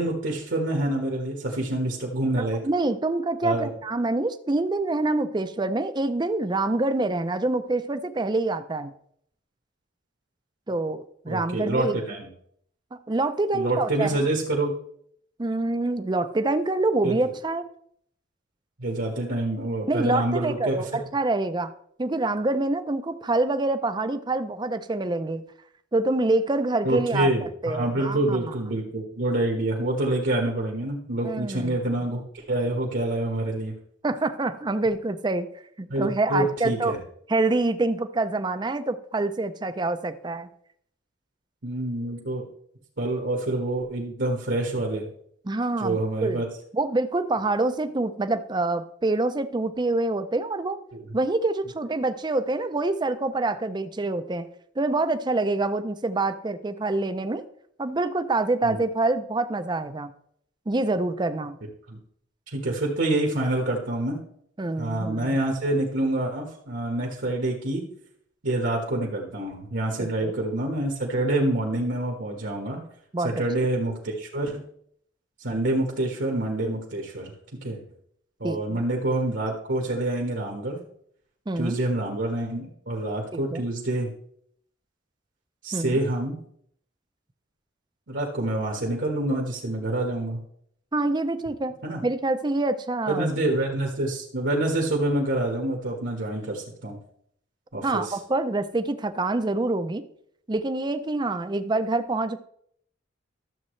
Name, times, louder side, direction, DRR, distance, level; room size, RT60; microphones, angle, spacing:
voice 1, 0.0-2.6 3.4-3.7 11.3-12.3 13.5-14.7 17.0-17.3 18.8-20.8 26.8-33.7 35.9-37.0 41.6-42.4 43.0-45.1 45.8-46.5 50.9-51.0 58.6-58.8 61.9-62.0 62.5-64.2 64.7-67.8 68.4-72.8 73.2-74.6 75.4-77.3 77.6-77.8 78.4-80.8 81.5-84.1 85.6-86.3 88.1-90.4 91.8-92.0 93.1-97.0 97.7-98.2, right 1 dB, 70° right, 0 dB, 1.5 m, -27 dB
voice 2, 2.4-8.9 10.7-12.0 12.9-14.2 15.4-17.6 19.9-21.7 22.0-25.4 25.9-27.3 27.6-28.5 31.2-31.7 34.0-35.5 35.8-37.0 37.3-40.5 45.5-46.4 46.7-50.8 51.1-54.5 54.8-57.4 57.8-60.1 60.7-61.6 64.6-65.5 70.0-70.3 73.1-73.4 78.4-78.8 81.5-81.8 83.3-83.6 85.7-86.0 90.9-91.7 92.0-93.3 97.8-100.0 100.5-102.4, right 2 dB, 25° right, 11 dB, 0.5 m, -26 dB
12.5 x 7.4 x 3.2 m, 0.67 s
head